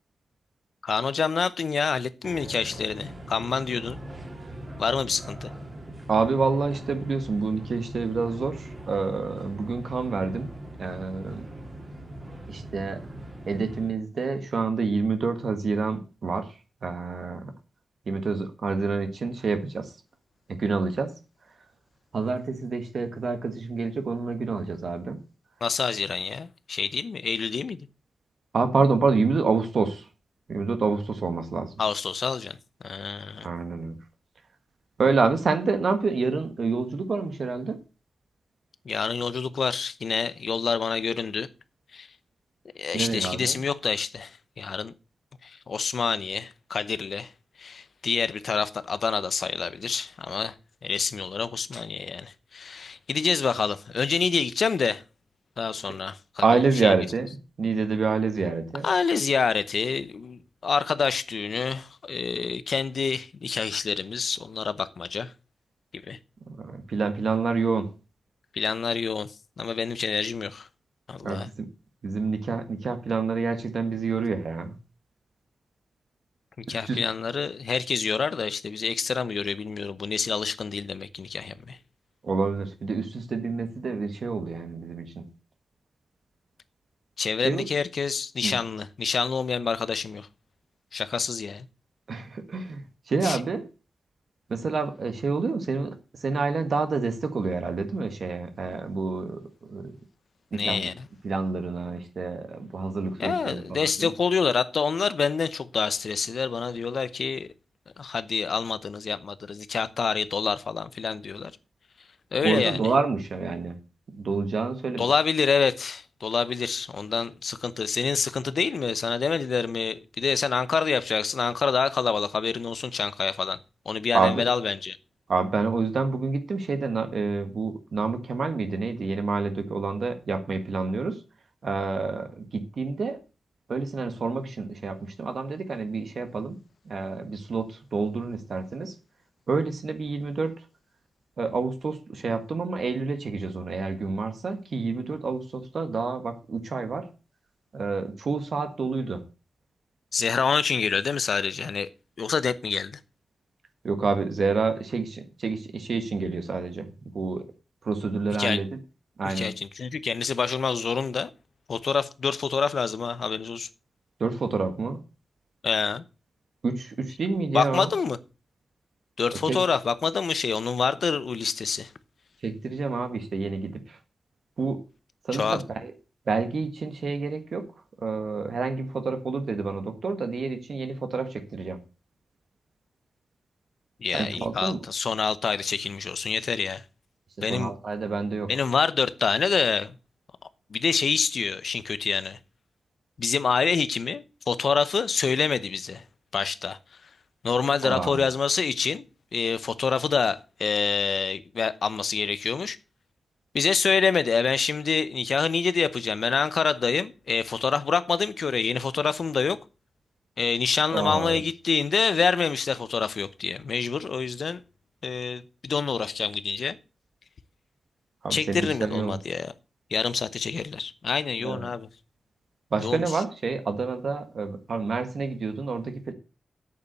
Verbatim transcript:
Kaan hocam ne yaptın ya? Hallettin mi nikah işlerini? Kanman diyordun. Var mı bir sıkıntı? Abi vallahi işte biliyorsun bu nikah işleri biraz zor. Ee, bugün kan verdim. Ee, işte hedefimizde şu anda yirmi dört Haziran var. Ee, yirmi dört Haziran için şey yapacağız. E, gün alacağız. Pazartesi de işte kız arkadaşım gelecek, onunla gün alacağız abi. Nasıl Haziran ya? Şey değil mi? Eylül değil miydi? Aa, pardon pardon yirmi dört Ağustos. yirmi dört Ağustos olması lazım. Ağustos'a alacaksın. Ha. Aynen öyle. Öyle abi, sen de ne yapıyorsun? Yarın e, yolculuk varmış herhalde. Yarın yolculuk var. Yine yollar bana göründü. E işte Nereye hiç abi? gidesim yok da işte. Yarın Osmaniye, Kadirli. Diğer bir taraftan Adana'da sayılabilir. Ama resmi olarak Osmaniye yani. Gideceğiz bakalım. Önce Niğde'ye gideceğim de daha sonra Aile şeye ziyareti. gideceğiz. Niğde'de bir aile ziyareti. Aile ziyareti, arkadaş düğünü, e, kendi nikah işlerimiz, onlara bakmaca gibi. Plan planlar yoğun. Planlar yoğun ama benim hiç enerjim yok. Ha, Allah. bizim bizim nikah nikah planları gerçekten bizi yoruyor ya. Nikah Üst üste planları herkes yorar da işte bizi ekstra mı yoruyor bilmiyorum. Bu nesil alışkın değil demek ki nikah yapmaya. olabilir. Bir de üst üste binmesi de bir şey oldu yani bizim için. Çevremdeki Senin herkes Hı. nişanlı. Nişanlı olmayan bir arkadaşım yok. Şakasız yani. Şey abi, mesela e, şey oluyor mu? Senin senin ailen daha da destek oluyor herhalde, değil mi? Şeye e, bu e, nikah Neye? planlarına, işte bu hazırlık Ya, süreçlerine falan filan. destek oluyorlar. Hatta onlar benden çok daha stresliler. Bana diyorlar ki hadi almadınız yapmadınız. Nikah tarihi dolar falan filan diyorlar. Bu Öyle arada yani. dolarmış ya yani. Dolacağını söylemiş. Dolabilir evet. Dolabilir. Ondan sıkıntı. Senin sıkıntı değil mi? Sana demediler mi? Bir de sen Ankara'da yapacaksın. Ankara daha kalabalık. Haberin olsun Çankaya falan. Onu bir an Abi evvel al bence. Abi ben o yüzden bugün gittim şeyde, Na- e, bu Namık Kemal miydi neydi, yeni mahalledeki olan da yapmayı planlıyoruz. Ee, gittiğimde öylesine hani sormak için şey yapmıştım. Adam dedi ki hani bir şey yapalım, e, bir slot doldurun isterseniz. Öylesine bir yirmi dört e, Ağustos şey yaptım ama Eylül'e çekeceğiz onu eğer gün varsa, ki yirmi dört Ağustos'ta daha bak üç ay var. Ee, çoğu saat doluydu. Zehra onun için geliyor değil mi sadece? Hani yoksa denk mi geldi? Yok abi, Zehra şey için, şey, şey için geliyor sadece. Bu prosedürleri Hikaye, halledip. hikaye Aynen. için. Çünkü kendisi başvurmak zorunda. Fotoğraf, dört fotoğraf lazım ha haberiniz olsun. Dört fotoğraf mı? Ee, Üç, üç değil miydi ya o? bakmadın mı? Dört E, Çek, fotoğraf bakmadın mı şey? Onun vardır o listesi. çektireceğim abi işte yeni gidip. Bu Çoğal. sanırsam bel- belge için şeye gerek yok. Ee, herhangi bir fotoğraf olur dedi bana doktor, da diğer için yeni fotoğraf çektireceğim. Ya Sence iyi, fazla mı? altı, son altı ayda çekilmiş olsun yeter ya. İşte son Benim altı ayda bende yok. benim var dört tane de bir de şey istiyor işin kötü yani. Bizim aile hekimi fotoğrafı söylemedi bize başta. Normalde rapor Aa, yazması için e, fotoğrafı da e, ve alması gerekiyormuş. Bize söylemedi. E ben şimdi nikahı Niğde'de yapacağım. Ben Ankara'dayım. E, fotoğraf bırakmadım ki oraya. Yeni fotoğrafım da yok. E, nişanlım almaya aa. gittiğinde vermemişler fotoğrafı yok diye. Mecbur. O yüzden e, bir de onunla uğraşacağım gidince. Abi senin Çektiririm ben işler olmadı yoğun. ya. Yarım saate çekerler. Aynen yoğun Evet. abi. Başka Yoğun ne iş. var? Şey Adana'da, e, pardon, Mersin'e gidiyordun. Oradaki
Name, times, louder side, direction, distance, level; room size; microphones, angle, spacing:
voice 1, 0.8-4.0 4.8-5.5 25.6-27.8 31.8-32.6 32.8-33.5 38.8-41.5 41.9-42.1 42.8-44.9 45.4-47.3 47.6-50.5 50.8-55.0 55.6-56.4 56.8-56.9 58.8-65.3 65.9-66.2 68.5-70.7 71.1-71.5 76.6-81.8 87.2-90.3 90.9-91.7 93.2-93.4 100.5-101.0 103.2-107.5 108.0-111.5 112.3-112.8 115.0-123.6 123.9-125.0 150.1-151.9 152.2-153.0 158.4-158.6 159.2-161.3 161.7-163.7 165.6-166.0 167.5-168.2 169.2-171.9 175.3-175.6 184.0-186.8 187.4-187.7 188.5-189.9 190.7-192.4 193.2-196.0 196.3-196.8 197.4-199.1 199.3-202.8 203.5-209.6 210.4-214.6 215.0-216.8 218.3-219.5 219.9-221.9 222.8-223.0, left 5 dB, 65° left, 0.8 m, -27 dB
sound 1, 2.2-13.9, right 1 dB, 30° right, 3.0 m, -41 dB
voice 2, 6.1-10.5 10.8-11.4 12.5-13.0 13.5-17.5 18.1-19.9 20.5-21.1 22.1-25.2 28.5-30.1 30.5-31.7 33.4-34.0 35.0-37.8 42.9-43.6 56.4-57.3 57.6-58.9 66.4-67.9 71.2-71.6 72.0-74.8 76.7-77.0 82.2-85.3 87.4-87.7 88.4-88.5 92.1-93.7 94.5-99.9 100.5-100.9 101.2-104.1 112.4-113.7 114.2-115.1 124.1-124.4 125.3-131.2 131.6-133.2 133.7-136.6 136.8-138.9 139.5-140.5 141.4-147.1 147.7-149.3 153.8-156.9 157.1-157.4 157.8-158.8 159.2-159.5 164.2-165.0 166.6-167.9 169.4-169.6 172.4-174.0 174.6-174.8 175.2-175.9 176.3-177.7 178.0-181.8 184.1-184.8 187.5-188.5 197.8-198.2 210.9-211.4 218.2-219.2 221.4-221.7 222.7-226.1, right 4 dB, 60° right, 1.5 m, -28 dB
8.6 x 6.7 x 8.2 m
wide cardioid pair, 125°, 0 cm